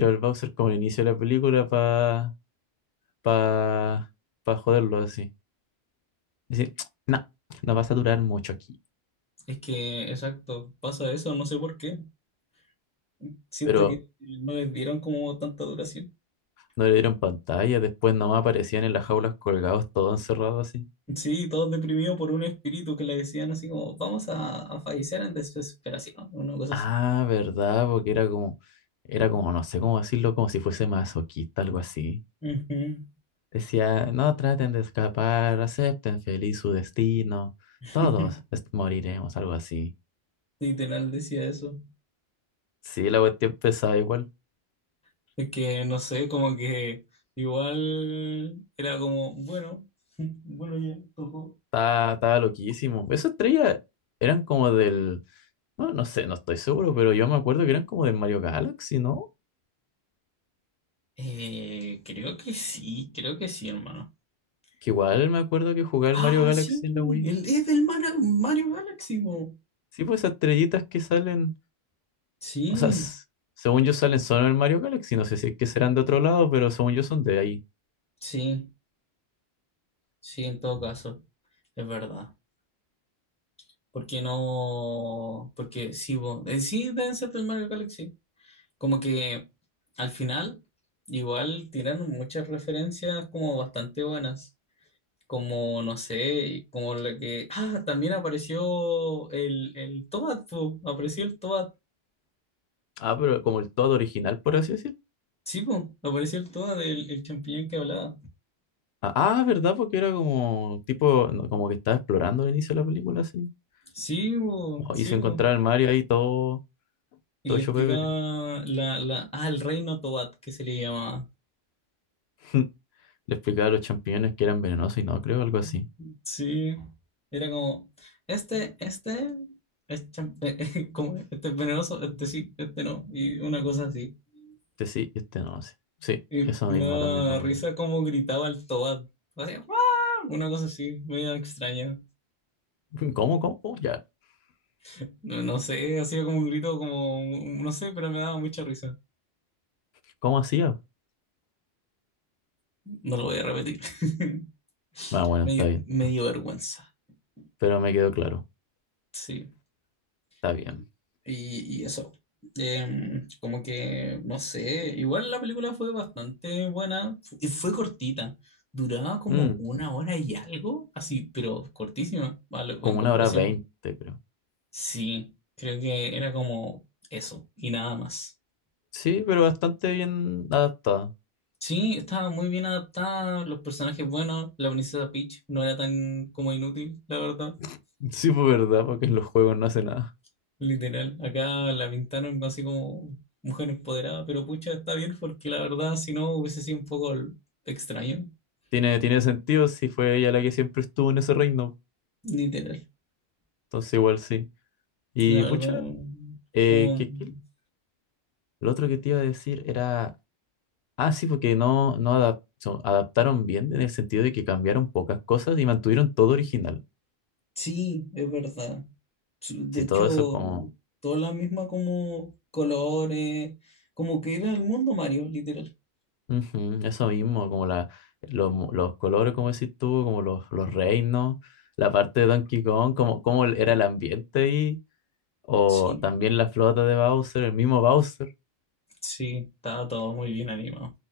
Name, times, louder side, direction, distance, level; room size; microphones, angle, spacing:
voice 1, 0.0-2.3 3.2-4.0 4.5-5.3 6.5-6.7 7.1-7.2 7.6-8.5 13.7-13.9 16.8-20.8 26.7-28.5 29.1-32.2 33.5-37.5 37.9-38.3 38.7-39.9 42.9-44.2 51.7-53.8 54.2-55.2 55.8-59.3 64.8-67.3 70.0-71.5 72.7-73.1 73.6-77.6 103.0-104.9 109.0-113.5 114.9-116.6 117.5-118.0 122.4-122.6 123.3-125.9 134.8-135.1 135.3-135.7 136.0-136.2 136.6-137.5 143.0-144.0 150.2-150.7 155.1-155.8 157.6-158.4 160.4-160.8 169.3-169.6 172.8-173.6 173.8-174.2 178.9-181.1 188.0-190.1 198.7-201.7 203.7-204.4 205.2-205.8 206.5-206.9 208.6-210.1 211.0-212.4 212.6-216.8 219.9-220.6 226.3-227.9 228.3-231.3 231.8-234.8 235.5-238.3, left 8 dB, 80° left, 0.8 m, -24 dB
voice 2, 9.5-12.1 13.2-13.9 14.3-16.1 21.1-26.8 32.4-33.0 37.8-38.3 40.6-41.9 45.4-47.0 47.4-49.8 50.2-51.5 61.2-64.1 66.1-69.5 72.4-73.1 78.2-78.7 80.2-81.2 81.8-82.3 83.9-88.1 88.4-89.4 90.0-90.6 91.1-94.5 95.3-101.7 105.5-108.2 113.9-115.4 117.4-121.3 126.0-126.9 127.3-129.6 129.9-134.5 136.3-139.0 139.4-142.0 144.8-148.9 152.9-154.5 154.9-156.9 159.1-159.5 161.3-162.1 162.5-168.3 168.7-173.5 174.7-175.3 175.6-176.8 177.1-178.3 181.6-187.6 190.6-193.2 193.4-197.3 197.7-198.3 202.2-202.8 205.3-206.4 206.7-207.4 217.6-218.9 219.4-220.7 221.0-223.5 224.0-225.7 235.7-236.1 239.0-240.9, equal, 5° left, 1.0 m, -30 dB
3.9 x 2.3 x 2.8 m
omnidirectional pair, 1.0 m